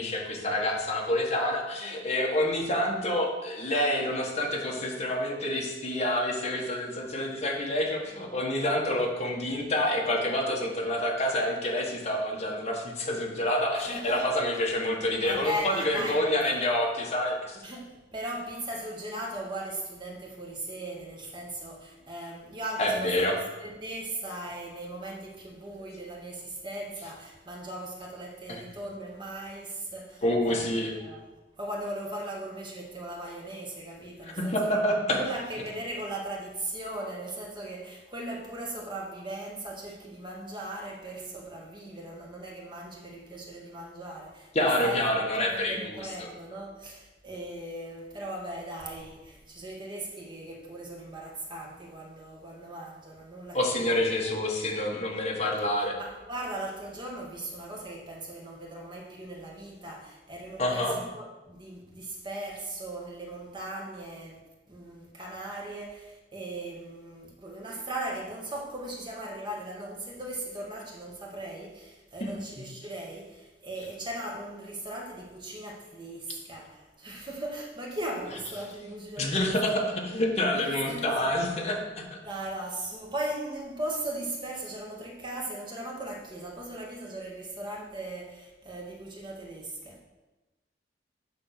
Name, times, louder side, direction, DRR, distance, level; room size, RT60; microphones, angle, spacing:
voice 1, 0.0-17.6 22.8-23.4 28.5-28.6 30.2-30.9 34.2-35.2 44.5-46.3 53.5-56.0 60.6-61.0 72.2-72.3 72.6-72.7 79.2-82.2, left 1 dB, 40° left, -1 dB, 1.6 m, -28 dB
voice 2, 13.8-14.4 15.2-16.3 17.6-23.3 23.6-31.2 31.6-34.8 35.1-44.5 44.8-45.0 45.4-54.0 56.0-64.4 64.7-80.0 80.5-81.3 82.2-90.1, right 1 dB, 30° right, -1 dB, 1.6 m, -38 dB
8.8 x 3.7 x 6.7 m, 1.1 s
head